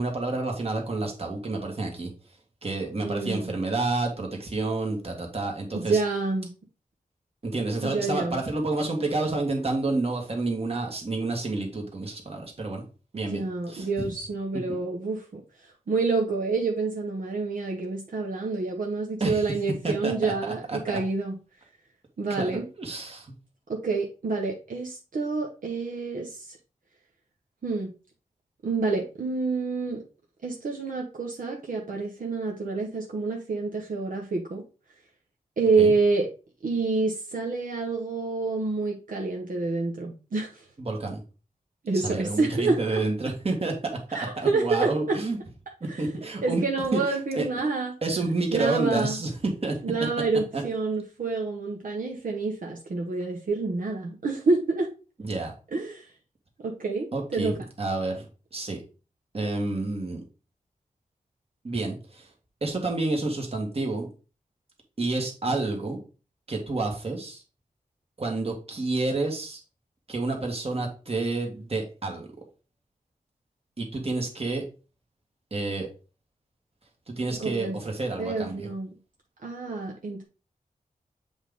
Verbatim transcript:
una palabra relacionada con las tabú que me aparecen aquí, que me parecía enfermedad, protección, ta, ta, ta. Entonces, ya. ¿entiendes? Estaba, ya, estaba, ya. Para hacerlo un poco más complicado, estaba intentando no hacer ninguna, ninguna similitud con esas palabras. Pero bueno, bien, bien. No, Dios, no, pero uf, muy loco, ¿eh? Yo pensando, madre mía, ¿de qué me está hablando? Ya cuando has dicho de la inyección ya he caído. Vale. Claro. Ok, vale. Esto es... Hmm. Vale. Mm, esto es una cosa que aparece en la naturaleza, es como un accidente geográfico. Eh, okay. Y sale algo muy caliente de dentro. Volcán. Eso sale es. Algo muy caliente de dentro. Wow. Es que no puedo decir nada. Es un microondas. Lava, lava, erupción, fuego, montaña y cenizas. Que no podía decir nada. Ya. Yeah. Ok, ok, te toca. A ver, sí. Um, bien. Esto también es un sustantivo y es algo que tú haces cuando quieres que una persona te dé algo. Y tú tienes que Eh, tú tienes que ofrecer algo a cambio. Ah, ent-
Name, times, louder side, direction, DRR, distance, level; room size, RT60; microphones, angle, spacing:
voice 1, 0.0-2.1 2.6-6.0 7.4-12.9 13.1-14.1 19.2-19.5 19.8-20.3 20.7-21.0 22.3-23.3 35.8-35.9 40.8-41.2 41.9-43.9 44.4-45.4 45.8-46.6 46.9-47.0 47.3-47.5 48.0-49.7 50.5-50.6 55.2-55.5 57.1-58.2 58.5-58.8 59.3-60.2 61.6-62.3 62.6-64.1 65.0-66.0 66.5-67.4 68.2-69.6 70.1-72.3 73.8-74.6 75.5-75.9 77.1-78.7, right 2 dB, 45° right, 1 dB, 1.7 m, -29 dB
voice 2, 3.0-3.6 5.7-6.5 7.8-8.4 13.1-15.4 15.9-21.3 22.2-22.7 23.7-26.6 27.6-27.9 28.6-30.0 30.4-34.6 35.6-36.3 36.6-40.6 41.8-43.0 44.1-45.2 45.9-46.1 46.4-47.9 48.5-49.2 49.8-54.9 55.7-56.1 56.6-57.5 77.4-77.8 78.2-78.9 79.4-80.2, right 3 dB, 70° right, 0 dB, 1.0 m, -28 dB
7.2 x 3.5 x 3.8 m, 0.34 s
wide cardioid pair, 75°, 14 cm